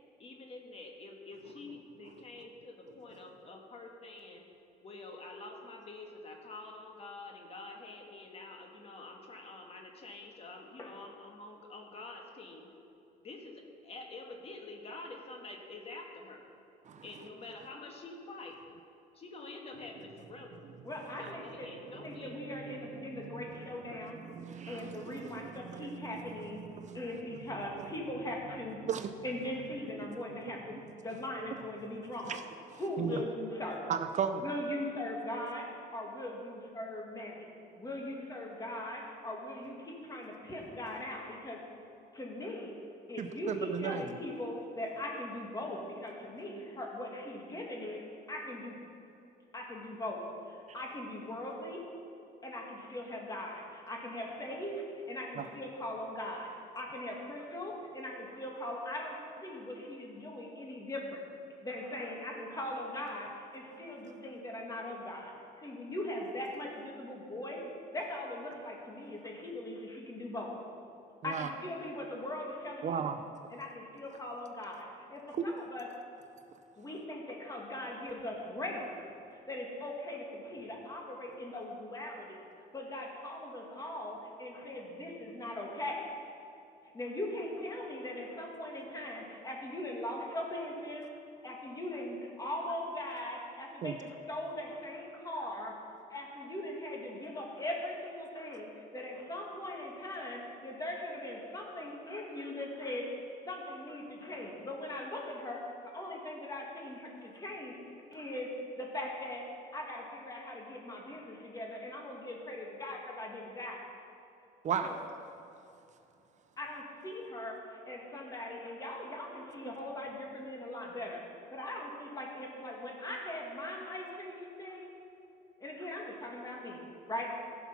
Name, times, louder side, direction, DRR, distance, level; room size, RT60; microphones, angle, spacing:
voice 1, 0.2-4.4 4.8-12.7 13.2-16.4 17.0-18.6 19.1-20.6 21.2-22.7 32.9-33.3 34.7-34.8 40.9-41.0 76.8-76.9, left 3 dB, 35° left, 2 dB, 1.5 m, -47 dB
voice 2, 20.8-21.7 22.0-24.2 24.7-26.6 26.9-28.8 29.2-32.4 32.8-33.8 34.3-37.5 37.8-41.6 42.1-42.8 43.1-48.0 48.3-48.8 49.5-51.8 52.4-54.7 55.1-61.2 61.6-67.6 67.9-70.6 71.2-73.1 73.5-75.9 76.8-79.0 79.5-82.4 82.7-86.0 86.9-91.1 91.4-95.7 96.1-103.1 103.4-107.7 108.1-108.5 108.8-109.4 109.7-113.8 114.8-114.9 116.6-121.2 121.5-124.9 125.6-127.3, left 1 dB, 20° left, -1 dB, 2.2 m, -40 dB
voice 3, 23.9-26.2 26.5-27.0 27.3-27.4 28.8-29.1 30.3-30.5 32.2-32.4 33.0-33.2 33.9-34.4 43.2-44.0 55.4-55.5 71.3-71.5 72.8-73.2 75.4-75.5 93.8-94.0 114.6-114.9, right 7 dB, 45° right, 8 dB, 0.5 m, -36 dB
14.5 x 6.0 x 5.7 m, 2.8 s
cardioid pair, 110°, 17 cm